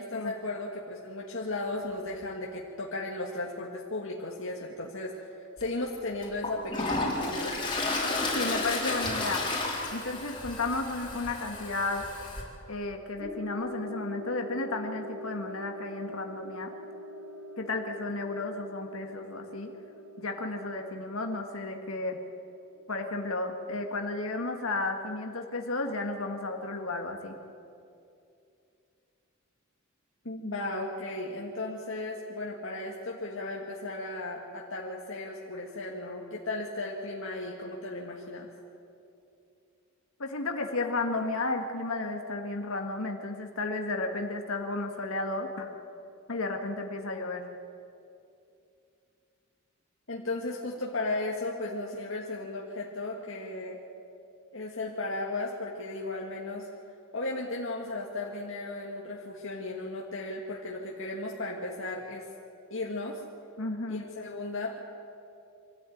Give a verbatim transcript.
¿Estás de acuerdo que pues en muchos lados nos dejan de que tocar en los transportes públicos y eso? Entonces seguimos teniendo esa pequeña... Sí, me parece buena idea. Entonces juntamos una cantidad eh, que definamos en ese momento. Depende también del tipo de moneda que hay en Randomia. ¿Qué tal que son euros o son pesos o así? Ya con eso definimos, no sé de qué... Por ejemplo, eh, cuando lleguemos a quinientos pesos ya nos vamos a otro lugar o así. Va, ok. Entonces, bueno, para esto pues ya va a empezar a atardecer, oscurecer, ¿no? ¿Qué tal está el clima ahí? ¿Cómo te lo imaginas? Pues siento que sí es randomia, el clima debe estar bien random, entonces tal vez de repente está algo soleado y de repente empieza a llover. Entonces justo para eso pues nos sirve el segundo objeto, que es el paraguas, porque digo, al menos obviamente no vamos a gastar dinero en un refugio ni en un hotel, porque lo que queremos para empezar es irnos. Uh-huh. Y en segunda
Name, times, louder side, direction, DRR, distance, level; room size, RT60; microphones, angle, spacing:
voice 1, 0.0-7.8 30.2-38.5 50.1-53.8 54.5-56.7 57.1-62.3 62.7-63.2 63.9-64.8, left 2 dB, 65° left, -2 dB, 2.0 m, -35 dB
Toilet flush, 5.6-5.7 6.2-12.4, left 2 dB, 25° left, 4.1 m, -32 dB
voice 2, 8.3-9.5 9.9-12.1 12.7-16.7 17.6-19.7 20.2-22.2 22.9-27.3 40.2-45.7 46.3-47.5 63.6-64.0, left 2 dB, 85° left, 3 dB, 1.8 m, -33 dB
sound 1, 13.2-22.7, left 1 dB, 75° right, 6.8 m, -43 dB
25.0 x 13.5 x 9.3 m, 2.6 s
head